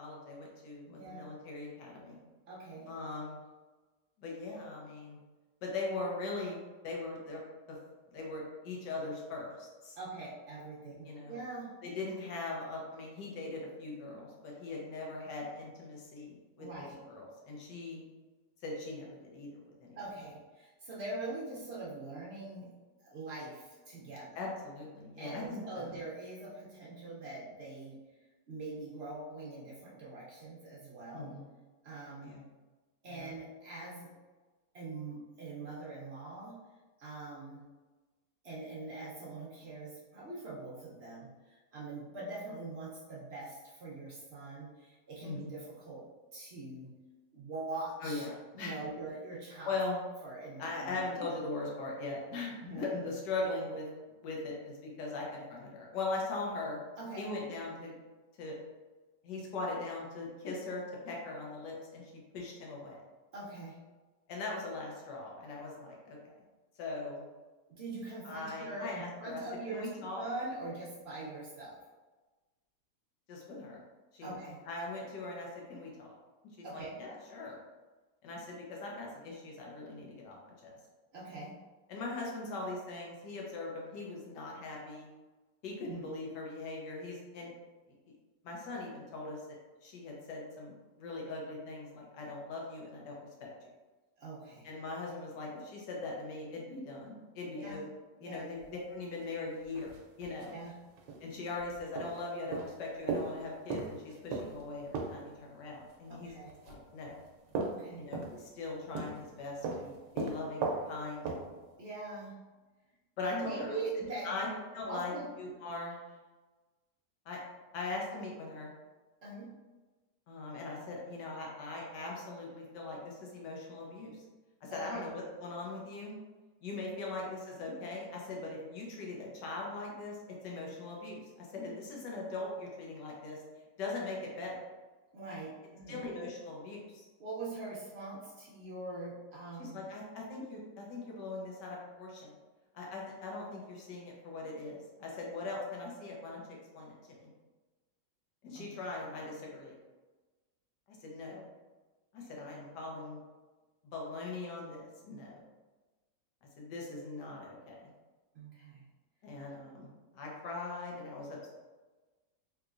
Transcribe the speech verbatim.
college I went to was a Yeah. military academy. Okay. Um, but yeah, I mean but they were really they were the the they were each other's firsts. Okay, everything. You know? Yeah. They didn't have a I mean, he dated a few girls, but he had never had intimacy with any Right. girls, and she said she never did either with anybody. Okay. So they're really just sort of learning life together. Absolutely, yeah, And and, so uh there is a potential that they may be growing in different directions as well. Mhm. Um, Yeah. Yeah. and as a m a mother-in-law, um, and and as someone who cares probably for both of them, um, and but definitely wants the best for your son, it can be Mhm. difficult to Oh, watch, yeah. you know, your your child Well, suffer and I I and haven't told you the worst part yet. The the struggling with with it is because I confronted her. Well, I saw her he Okay. went down to to he squatted down to kiss her, to peck her on the lips, and she pushed him away. Okay. And that was the last straw, and I was like, "Okay." So Did you confront I her I in asked her, I front of said, "Can your we talk?" son or just by yourself? Just with her. She Okay. I went to her and I said, "Can we talk?" And she's like, Okay. "Yeah, sure." And I said, "Because I've got some issues I really need to get off my chest." Okay. And my husband saw these things, he observed 'em, he was not happy, he couldn't believe her behavior, he's and e e my son even told us that she had said some really ugly things like, "I don't love you and I don't respect you." Okay. And my husband was like, "If she said that to me, it'd be done. It'd be Yeah. over." You know, Yeah. they they've only been married a year, you know? Yeah. And she already says, "I don't love you, I don't respect you, I don't wanna have kids," and she's pushing him away every time you turn around, and he's Okay. just like, "No." Okay. You know, he's still trying his best to be loving and kind and Yeah. But I told her, I Maybe said, that "I feel like also you are" I I asked to meet with her Um um, and I said, "You know, I I absolutely feel like this is emotional abuse." I said, "I don't know Right. what's going on with you. You may feel like this is okay." I said, "But if you treated a child like this, it's emotional abuse." I said, "And this is an adult you're treating like this, doesn't make it better." Right. It's still Mhm. emotional abuse. What was her response to your, She's um like, "I I think you're I think you're blowing this out of proportion. I I th I don't think you're seeing it for what it is." I said, "What else can I see it? Why don't you explain it to me?" And she Okay. tried, and I disagreed. I said, "No." I said, "I am calling baloney on this, no." I said, "This is not okay." M'kay. And, um, I cried and I was ups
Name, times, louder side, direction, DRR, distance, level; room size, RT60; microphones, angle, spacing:
voice 1, 0.0-2.2 2.9-3.4 4.2-5.2 5.6-7.4 8.1-10.0 11.1-11.4 11.8-18.0 18.6-20.0 24.3-26.0 31.1-31.5 32.2-32.5 33.0-33.3 45.2-45.6 48.0-48.7 49.6-50.0 50.6-53.9 54.2-56.8 57.2-57.9 58.4-58.6 59.2-62.0 62.3-63.0 64.3-66.4 66.8-67.3 68.2-69.4 69.7-70.2 73.3-73.8 74.1-74.3 74.7-76.1 76.6-77.6 78.2-80.7 81.9-85.1 85.6-87.5 88.4-93.5 94.6-97.8 98.2-99.9 100.2-100.5 101.2-106.3 106.7-107.2 108.0-111.4 113.2-113.8 114.2-116.0 117.3-117.4 117.7-118.7 120.3-124.2 124.6-126.1 126.6-133.4 133.8-134.6 135.9-137.1 139.6-142.3 142.7-147.3 148.4-149.7 150.9-151.4 152.1-153.2 153.8-155.4 156.6-157.9 159.2-159.9 160.1-161.5, left 3 dB, 80° left, -2 dB, 1.4 m, -40 dB
voice 2, 0.8-1.3 2.5-2.9 10.0-11.7 16.6-17.0 19.9-22.7 23.0-24.4 25.2-28.0 28.5-31.3 31.8-32.3 33.0-34.1 34.7-36.6 37.0-37.6 38.4-46.0 46.3-46.9 47.3-48.2 48.5-49.8 50.2-51.0 52.6-52.8 57.0-57.3 63.3-63.8 67.7-69.9 70.2-71.8 74.2-74.6 76.6-77.0 81.1-81.6 85.8-86.0 94.2-94.7 97.6-97.8 98.2-98.5 100.5-100.7 106.1-106.5 107.6-108.0 111.8-112.4 113.3-114.5 114.9-115.3 119.2-119.5 124.7-125.0 135.1-136.1 137.2-139.8 148.5-148.7 158.3-158.9, right 2 dB, 60° right, -5 dB, 0.6 m, -43 dB
Footsteps various, 98.3-98.7 99.2-99.3 99.6-100.6 101.0-101.2 101.6-102.2 102.5-105.3 106.1-108.7 108.9-109.4 109.6-111.6, right 4 dB, 85° right, 1.2 m, -37 dB
3.5 x 3.0 x 2.4 m, 1.2 s
omnidirectional pair, 1.9 m